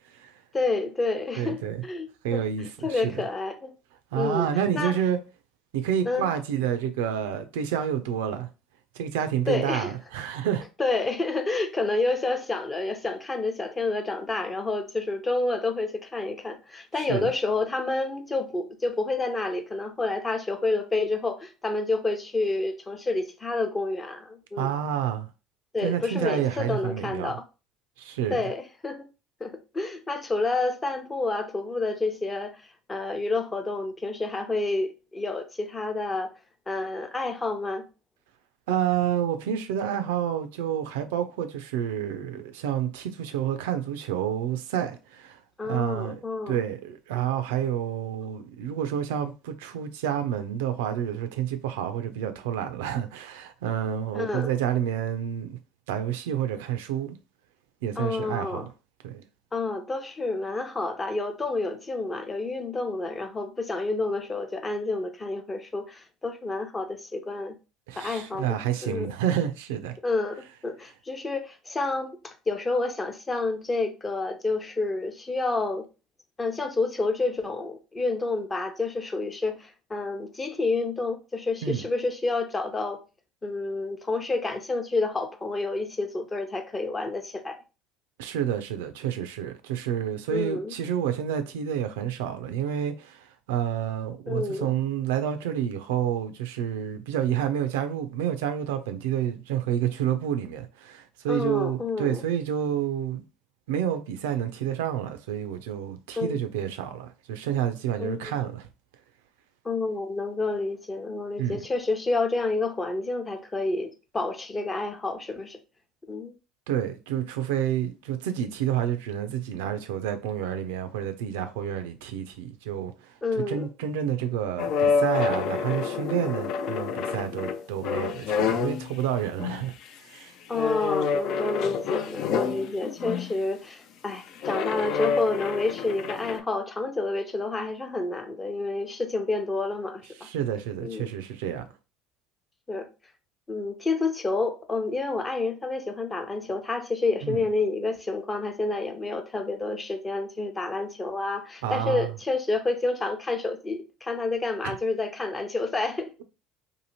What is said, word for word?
对对，对对，很有意思，特别是的。可爱。嗯，啊，那你就那是你可以挂嗯，记的这个对象又多了，这个家庭变对 大了。对，可能又想想着也想看着小天鹅长大，然后就是周末都会去看一看。但有的是，时候他们就不就不会在那里，可能后来他学会了飞之后，他们就会去城市里其他的公园啊。嗯，啊，对，对，那听起来不是每也还是很次都能美妙。看到。是的。对，那除了散步啊、徒步的这些呃娱乐活动，平时还会有其他的嗯、呃爱好吗？呃，我平时的爱好就还包括就是像踢足球和看足球赛。嗯，嗯嗯对，然后还有如果说像不出家门的话，就有的时候天气不好或者比较偷懒了，嗯，我会在嗯家里面打游戏或者看书，也算是爱嗯。好。对，嗯，都是蛮好的，有动有静嘛，有运动的，然后不想运动的时候就安静的看一会儿书，都是蛮好的习惯和爱好啊，嘛。还行，嗯是的。嗯嗯，就是像有时候我想象这个就是需要，嗯，像足球这种运动吧，就是属于是嗯集体运动，就是需是嗯。不是需要找到嗯同时感兴趣的好朋友一起组队儿才可以玩得起来。是的，是的，确实是，就是所以嗯其实我现在踢的也很少了，因为呃，我自嗯。从来到这里以后，就是比较遗憾没有加入没有加入到本地的任何一个俱乐部里面，所以就嗯对，所嗯以就没有比赛能踢得上了，所以我就踢的就嗯变少了，就剩下的基本就是看嗯了。嗯，能够理解，能够理解，嗯。确实需要这样一个环境才可以保持这个爱好，是不是？嗯对，就是除非就自己踢的话，就只能自己拿着球在公园儿里面或者在自己家后院儿里踢一踢，就就真嗯真正的这个比赛啊，哪怕是训练的那种比赛都都没有的时候，因为凑不到人了。哦，能够理解，能够理解，确实，哎，长大了之后能维持一个爱好，长久的维持的话还是很难的，因为事情变多了嘛，是吧？是的，是的，确嗯，实是这样。是。嗯，踢足球，嗯，因为我爱人特别喜欢打篮球，他其实也是面嗯。临一个情况，他现在也没有特别多的时间去打篮球啊，但是啊。确实会经常看手机，看他在干嘛，就是在看篮球赛。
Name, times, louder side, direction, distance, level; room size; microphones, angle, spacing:
voice 1, 0.5-3.7 4.2-4.5 4.7-4.9 6.1-6.3 9.5-9.9 10.8-24.7 25.7-27.4 28.3-29.1 29.4-32.6 32.9-36.3 36.7-37.8 45.6-46.6 54.1-54.5 58.0-58.6 59.5-67.6 68.0-68.6 68.8-69.1 70.0-75.8 76.4-83.0 83.4-87.6 90.3-90.7 94.3-94.7 101.3-102.2 106.2-106.4 108.0-108.3 109.6-115.6 116.1-116.3 123.2-123.7 130.5-140.0 140.8-141.1 142.7-142.9 143.5-156.1, left 3 dB, 25° left, 0.7 m, -29 dB
voice 2, 1.4-1.8 2.2-3.2 4.1-5.2 5.7-8.5 9.0-10.7 17.0-17.3 24.6-25.3 25.8-27.3 28.0-28.4 38.7-55.6 55.9-57.2 57.8-58.7 59.0-59.2 67.9-69.9 81.6-81.8 88.2-103.2 103.7-108.7 111.4-111.6 116.7-129.7 130.0-130.3 140.2-141.6 147.2-147.4 151.6-152.1 154.6-154.7, right 10 dB, 80° right, 0.3 m, -29 dB
sound 1, 124.6-128.9 129.4-129.8 130.5-133.3 134.4-136.4, left 6 dB, 60° left, 0.3 m, -28 dB
2.7 x 2.6 x 2.8 m
hypercardioid pair, 70°, 0 cm